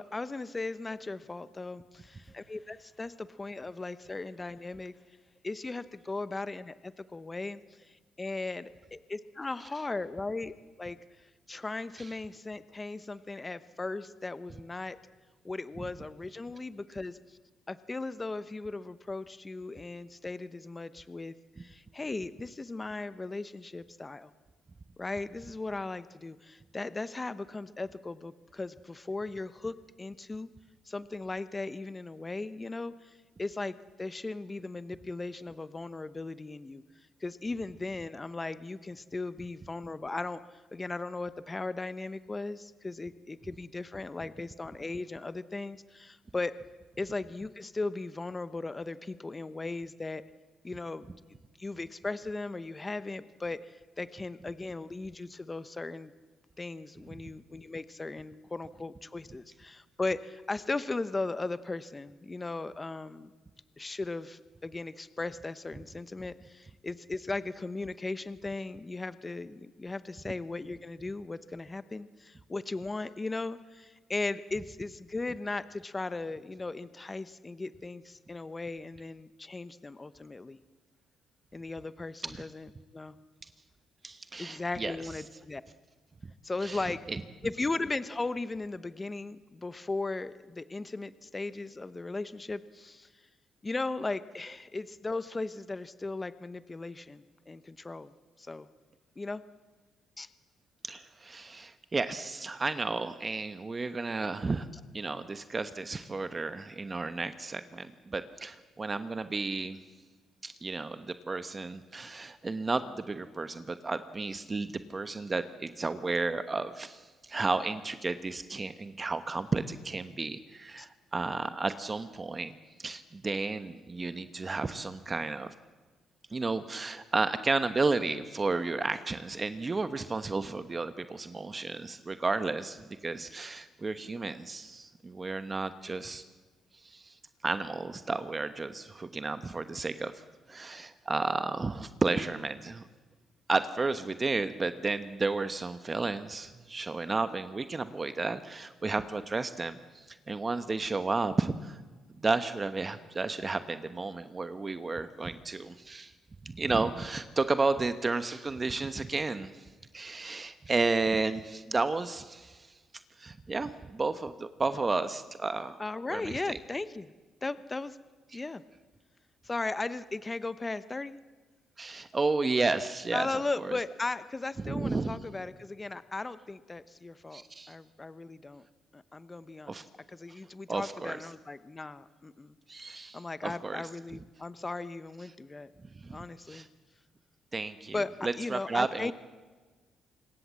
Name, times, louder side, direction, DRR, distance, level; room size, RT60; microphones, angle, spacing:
voice 1, 0.0-4.9 5.4-15.0 15.4-17.4 17.7-24.3 25.0-30.5 30.8-36.8 37.2-46.5 47.0-50.2 50.6-51.1 51.6-56.1 56.6-63.3 63.8-80.6 81.5-83.1 84.4-85.6 86.4-87.0 87.4-93.2 93.6-98.7 99.2-99.4 100.2-100.3 120.8-120.9 165.8-167.1 167.4-168.0 168.3-168.6 169.4-171.2 173.1-178.6 178.9-179.7 180.1-185.7 186.1-186.7 187.9-189.1, left 3 dB, 20° left, 14 dB, 0.9 m, -37 dB
voice 2, 84.0-84.9 86.2-86.3 86.6-86.8 87.1-87.2 100.8-104.7 104.9-109.8 110.4-122.5 122.8-125.5 126.3-136.2 136.8-137.2 137.4-140.1 140.5-142.8 143.5-151.8 152.2-156.1 156.4-159.6 159.9-162.7 163.2-165.8 166.1-166.6 171.8-173.3 174.6-175.1 177.3-177.7 179.7-179.8 180.7-181.2 182.7-183.9 186.0-186.2 186.5-186.7 187.5-189.1, right 3 dB, 30° right, 10 dB, 1.1 m, -32 dB
25.5 x 21.0 x 7.6 m, 1.3 s
cardioid pair, 90°, 0 cm